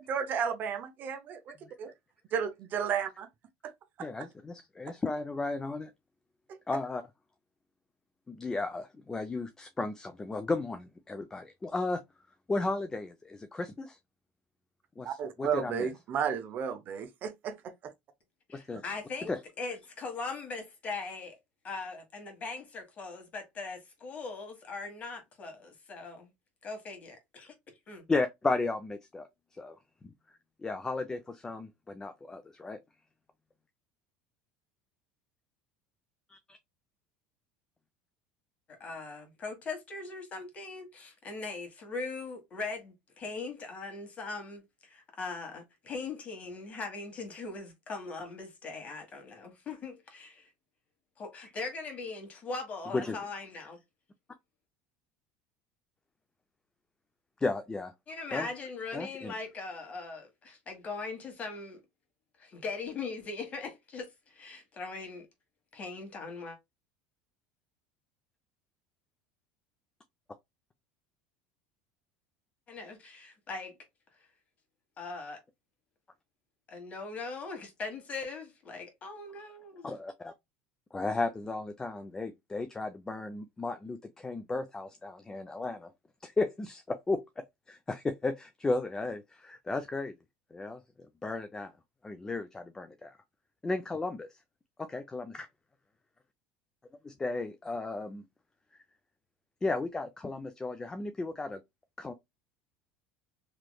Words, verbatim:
Georgia, Alabama. Yeah, we, we can do it. Del- Dilemma. Yeah, that's, that's, that's right, right on it. Uh, yeah, well, you sprung something. Well, good morning, everybody. Uh, what holiday is it? Is it Christmas? What's, Might as what well did I be. miss? Might as well be. What's the, I what's the think day? it's Columbus Day, uh, and the banks are closed, but the schools are not closed. So go figure. Yeah, everybody all mixed up. So, yeah, holiday for some, but not for others, right? Uh, protesters or something, and they threw red paint on some uh, painting having to do with Columbus Day. I don't know. Oh, they're going to be in trouble. Which That's is, all I know. yeah, yeah. Can you Well, imagine that's running in. like a, a like going to some Getty museum and just throwing paint on one? Kind of like uh, a no-no, expensive. Like, oh no. Uh, Well, that happens all the time. They they tried to burn Martin Luther King birth house down here in Atlanta. So, trust me, hey, that's crazy. Yeah, burn it down. I mean, literally tried to burn it down. And then Columbus. Okay, Columbus. Columbus Day. Um, yeah, we got Columbus, Georgia. How many people got a Col-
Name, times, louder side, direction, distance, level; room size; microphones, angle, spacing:
voice 1, 0.1-1.9 2.3-3.3 3.6-3.7 4.0-4.1 4.9-5.0 15.0-17.9, right 7 dB, 45° right, 0.5 m, -33 dB
voice 2, 4.0-5.9 6.7-7.0 8.3-12.0 12.5-14.0 15.0-15.1 15.4-15.9 18.5-18.8 19.3-19.4 28.1-29.3 29.5-29.8 30.0-30.1 30.6-32.8 36.3-36.6 52.9-53.2 57.4-57.9 58.3-58.5 58.9-59.3 79.8-80.3 80.9-85.9 86.2-90.1 90.5-90.8 91.2-91.7 92.0-93.2 93.6-94.4 94.8-95.5 97.0-98.2 99.6-101.6 102.0-102.1, left 3 dB, 15° left, 0.4 m, -34 dB
voice 3, 18.5-21.4 21.6-26.3 26.6-27.5 27.9-28.0 38.7-50.5 51.2-53.8 58.1-61.8 62.4-65.3 65.7-66.6 72.7-73.7 75.0-75.4 76.7-79.9, left 4 dB, 30° left, 1.4 m, -40 dB
3.1 x 2.9 x 2.2 m
supercardioid pair, 125°, 5 cm